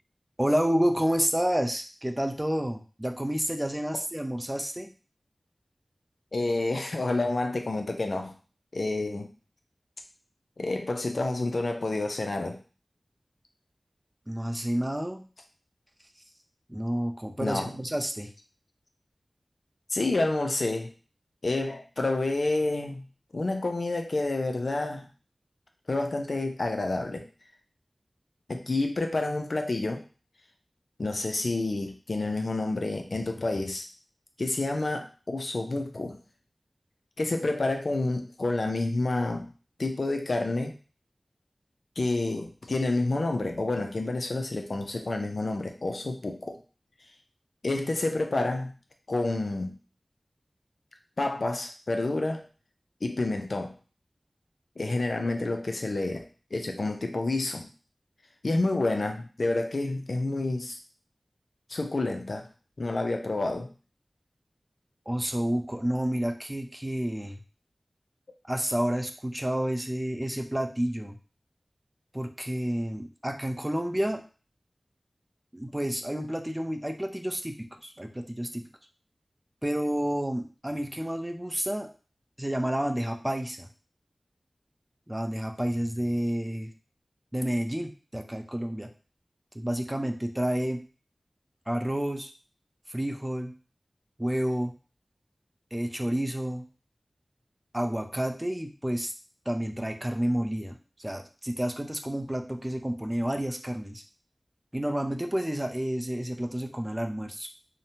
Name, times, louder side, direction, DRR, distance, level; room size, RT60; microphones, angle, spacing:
voice 1, 0.4-4.9 14.3-15.3 16.7-18.3 65.1-67.4 68.5-71.2 72.1-74.2 75.5-77.5 77.8-78.7 79.6-81.9 82.4-83.7 85.1-86.7 87.3-88.9 89.5-90.8 91.7-92.3 92.9-93.5 94.2-94.7 95.7-96.6 97.7-99.1 99.5-104.0 104.7-107.5, equal, 15° right, 4 dB, 0.4 m, -30 dB
voice 2, 6.3-8.3 8.7-9.3 10.6-12.6 17.4-17.7 19.9-20.9 21.4-23.0 23.3-25.1 25.9-27.2 28.5-30.0 31.0-33.8 34.4-36.2 37.2-39.5 39.8-40.7 42.0-46.6 47.6-48.7 49.1-49.7 51.2-52.4 53.0-53.7 54.8-56.2 56.5-57.7 58.4-60.8 61.7-62.5 62.8-63.7, left 2 dB, 75° left, 4 dB, 0.4 m, -29 dB
2.7 x 2.1 x 2.8 m, 0.36 s
wide cardioid pair, 40°, 0 cm